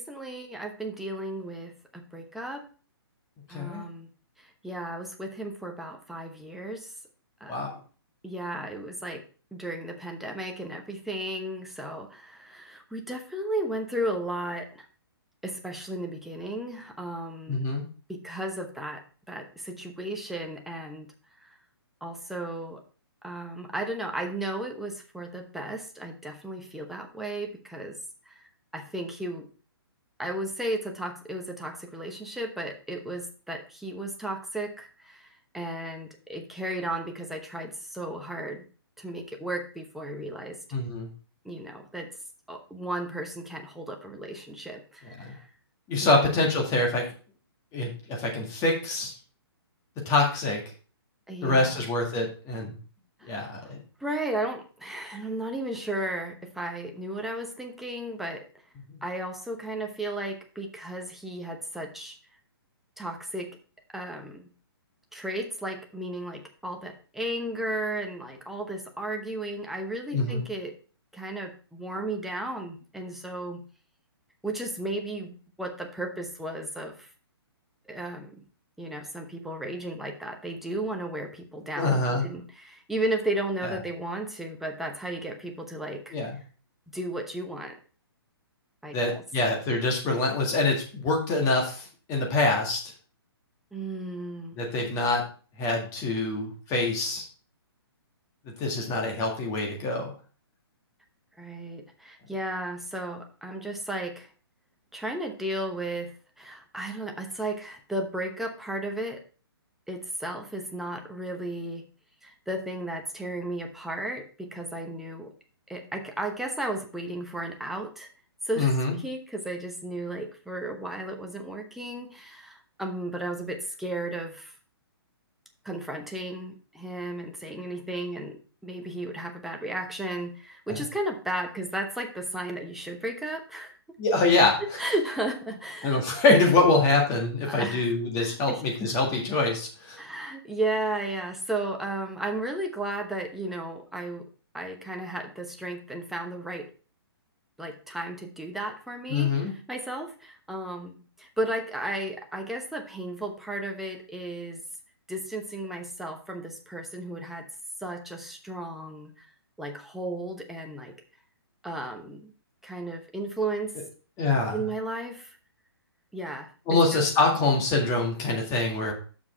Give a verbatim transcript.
Recently, I've been dealing with a breakup. Okay. Um, yeah, I was with him for about five years. Um, Wow. yeah, it was like during the pandemic and everything. So we definitely went through a lot, especially in the beginning, um, Mhm. because of that that situation. And also, um, I don't know. I know it was for the best. I definitely feel that way because I think he I would say it's a tox it was a toxic relationship, but it was that he was toxic, and it carried on because I tried so hard to make it work before I realized, Mhm. you know, that's uh, one person can't hold up a relationship. Yeah. You saw potential there if I if if I can fix the toxic, the rest Yeah. is worth it, and yeah, it Right, I don't I'm not even sure if I knew what I was thinking, but Mhm. I also kind of feel like because he had such toxic um traits, like meaning like all the anger and like all this arguing, I really think Mhm. it kind of wore me down. And so, which is maybe what the purpose was of, um, you know, some people raging like that. They do want to wear people down, Uh-huh. even even if they don't know that Yeah. they want to. But that's how you get people to like Yeah. do what you want, I That guess. yeah, they're just relentless, and it's worked enough in the past Mm, that they've not had to face that this is not a healthy way to go. right. Yeah. So I'm just like trying to deal with, I don't know, it's like the breakup part of it itself is not really the thing that's tearing me apart because I knew it. I, g- I guess I was waiting for an out, so to Mhm. speak, because I just knew like for a while it wasn't working. Um, but I was a bit scared of confronting him and saying anything, and maybe he would have a bad reaction, which is kind of bad because that's like the sign that you should break up. Yeah, oh, yeah. I'm afraid of what will happen if I do this help make this healthy choice. Yeah, yeah. So, um, I'm really glad that, you know, I I kinda had the strength and found the right, like, time to do that for me, Mhm. myself. Um, but, like, I I guess the painful part of it is distancing myself from this person who had had such a strong, like, hold and, like, um, kind of Y influence in yeah. my life. Yeah, it's Almost a just Stockholm syndrome kinda thing where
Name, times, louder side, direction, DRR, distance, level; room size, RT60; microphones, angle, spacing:
voice 1, 0.0-2.6 3.5-4.1 4.4-6.9 7.4-7.7 8.2-9.2 9.5-14.8 15.4-17.7 18.1-19.0 19.3-21.1 21.4-21.6 22.0-22.8 23.2-28.0 28.2-29.5 30.2-38.6 39.0-40.6 41.4-42.1 42.5-45.5 46.0-46.4 51.3-51.8 53.2-53.7 54.0-58.4 59.0-62.2 63.0-63.5 63.9-64.5 65.1-70.7 71.1-73.6 74.4-77.1 77.9-78.4 78.8-86.2 86.9-87.8 88.8-89.2 93.7-94.6 101.4-104.3 104.9-109.2 109.9-111.9 112.2-115.3 115.7-118.1 118.4-124.5 125.6-133.7 134.6-136.0 137.5-138.9 140.0-144.2 144.5-146.7 147.6-150.9 151.2-154.6 155.1-157.5 157.8-159.3 159.6-160.9 161.6-162.3 162.6-163.8 164.5-165.4 166.1-167.0 168.8-168.9, right 1 dB, ahead, 2 dB, 0.9 m, -34 dB
voice 2, 17.5-17.9 40.7-41.1 45.2-45.4 45.9-47.1 47.7-49.1 50.1-50.6 51.4-52.8 53.2-53.8 58.9-59.0 70.1-70.4 81.8-82.3 83.6-83.7 86.1-86.4 88.9-92.8 94.6-95.2 95.6-97.2 98.5-100.1 118.6-119.0 130.7-130.8 134.0-134.6 135.8-140.0 149.1-149.5 164.2-164.7 166.7-168.9, left 3 dB, 25° left, 1 dB, 1.9 m, -25 dB
7.1 x 6.0 x 4.3 m, 0.37 s
hypercardioid pair, 135°, 14 cm